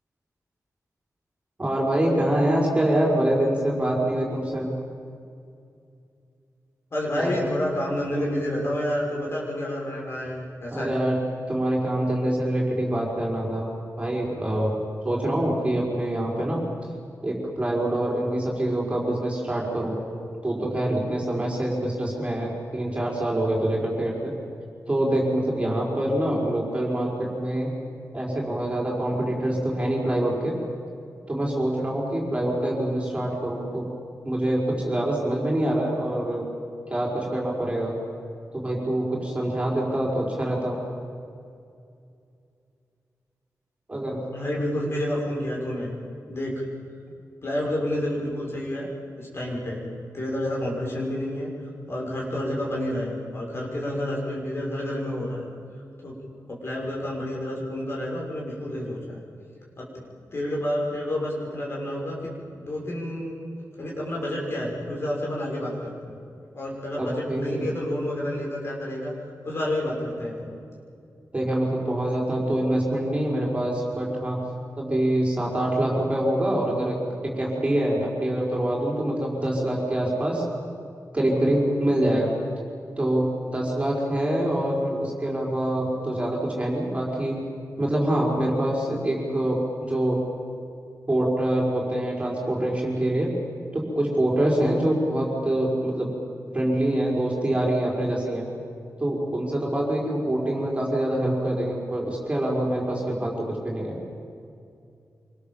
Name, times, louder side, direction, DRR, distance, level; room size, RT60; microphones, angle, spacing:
voice 1, 1.6-4.7 7.2-7.5 10.7-11.2 11.5-13.7 14.0-14.7 15.0-16.6 17.2-20.0 20.4-24.3 24.9-27.7 28.1-30.6 31.3-33.9 34.2-36.5 36.9-37.9 38.5-40.8 43.9-44.2 67.0-67.7 71.3-74.4 74.8-80.4 81.1-82.3 83.0-87.4 87.8-90.2 91.1-93.3 93.7-96.1 96.5-98.5 99.0-104.0, right 1 dB, 20° right, -3 dB, 5.3 m, -25 dB
voice 2, 6.9-10.9 44.3-45.9 46.3-46.7 47.4-48.9 49.2-51.5 51.9-55.4 56.0-56.1 56.5-59.2 59.8-59.9 60.3-62.3 62.6-63.4 63.8-66.2 66.5-69.1 69.4-70.5, left 1 dB, 40° left, -3 dB, 6.5 m, -29 dB
27.5 x 25.0 x 7.4 m, 2.4 s
wide cardioid pair, 175°, 6 cm